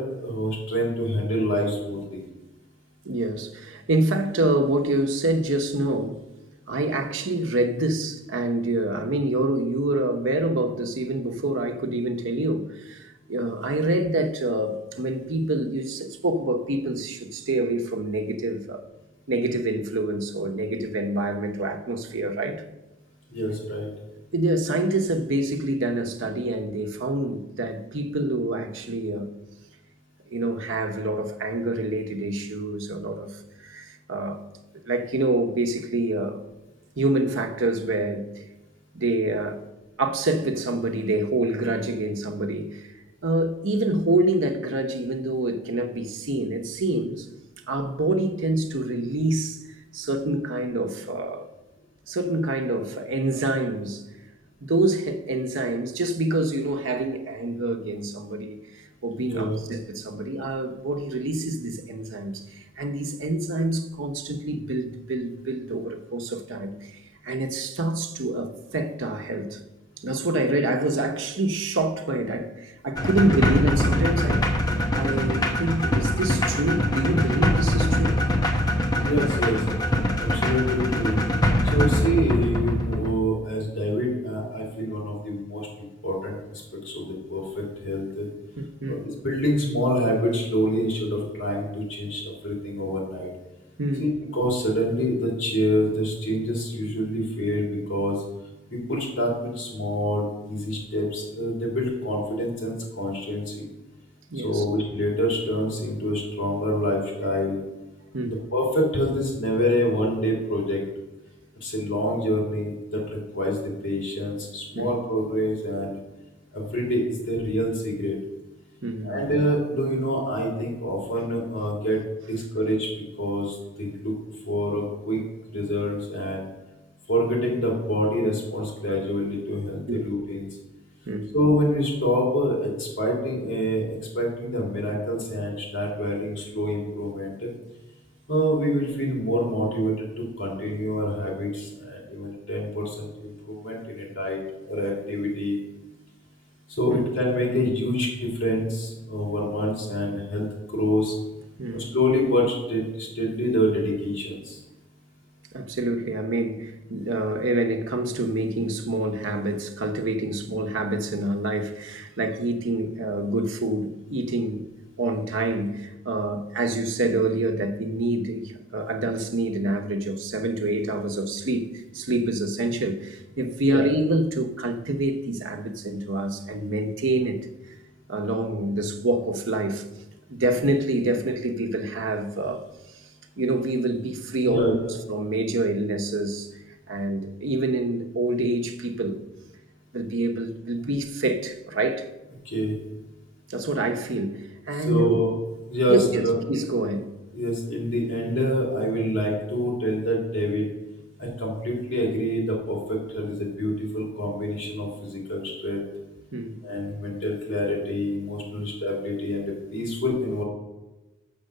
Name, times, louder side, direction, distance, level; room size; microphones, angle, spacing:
voice 1, 0.0-2.2 23.3-23.9 59.2-59.6 79.0-79.6 80.2-81.2 81.7-86.3 86.8-88.3 88.9-93.3 94.0-98.2 98.7-103.7 104.3-107.6 108.5-110.8 111.6-113.6 113.8-116.0 116.5-118.2 119.0-122.9 123.2-124.1 124.4-125.2 125.5-126.4 127.1-130.5 131.3-137.5 138.3-145.6 146.7-151.2 151.7-154.6 173.7-173.9 184.4-184.9 192.4-192.8 194.8-195.3 195.7-196.4 197.3-200.7 201.2-205.8 206.6-210.4, equal, 80° left, 3.4 m, -26 dB
voice 2, 3.0-6.2 6.7-18.8 19.3-22.6 24.3-29.3 30.3-34.4 34.8-36.4 37.0-38.3 38.9-39.6 40.0-42.9 43.2-47.3 47.7-49.6 49.9-51.5 52.1-54.0 54.6-69.6 70.0-74.5 74.9-78.2 81.7-82.0 88.6-89.0 93.8-94.1 104.3-104.6 108.1-108.4 114.7-114.9 118.8-119.2 129.9-130.1 131.1-131.3 146.9-147.0 151.6-151.9 155.5-164.6 165.0-171.7 171.9-177.4 178.1-179.8 180.3-182.6 183.4-186.5 186.9-189.2 189.9-192.1 193.5-195.2 195.9-197.1 206.3-206.6 208.5-208.7, right 2 dB, 85° right, 0.9 m, -26 dB
sound 1, 73.0-83.1, left 1 dB, 20° left, 0.9 m, -23 dB
6.9 x 6.4 x 6.6 m
head